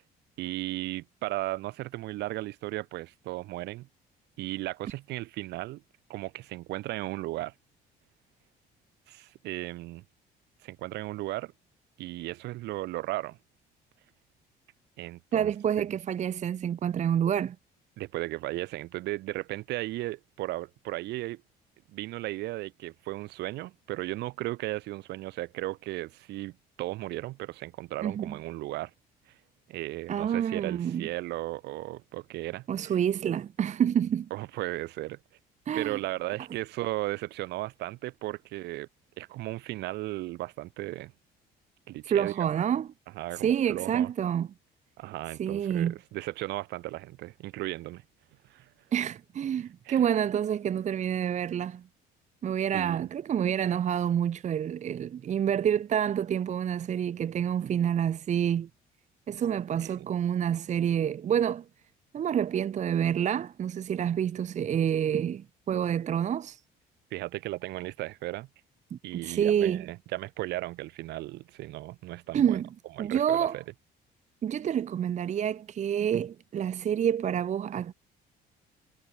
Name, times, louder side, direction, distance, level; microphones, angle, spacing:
voice 1, 0.4-3.9 4.4-5.8 6.1-7.5 9.1-10.0 10.6-11.5 12.0-13.4 15.0-15.5 15.8-15.9 18.0-21.4 21.9-28.9 29.7-33.0 34.3-35.2 35.7-38.9 39.2-41.1 41.9-42.3 43.2-44.1 45.0-48.0 48.5-48.7 49.9-50.1 52.7-53.1 59.8-60.0 67.1-68.5 69.0-72.6 73.0-73.6, right 18 dB, 85° right, 7.0 m, -36 dB
voice 2, 15.3-17.6 28.0-28.4 30.1-31.1 32.7-34.3 35.7-36.0 42.1-42.9 43.3-44.5 45.4-45.9 48.9-51.8 52.4-58.7 59.3-61.6 62.1-66.6 68.9-69.9 72.3-72.7 73.0-73.6 74.4-77.9, right 9 dB, 45° right, 1.1 m, -28 dB
cardioid pair, 110°, 17 cm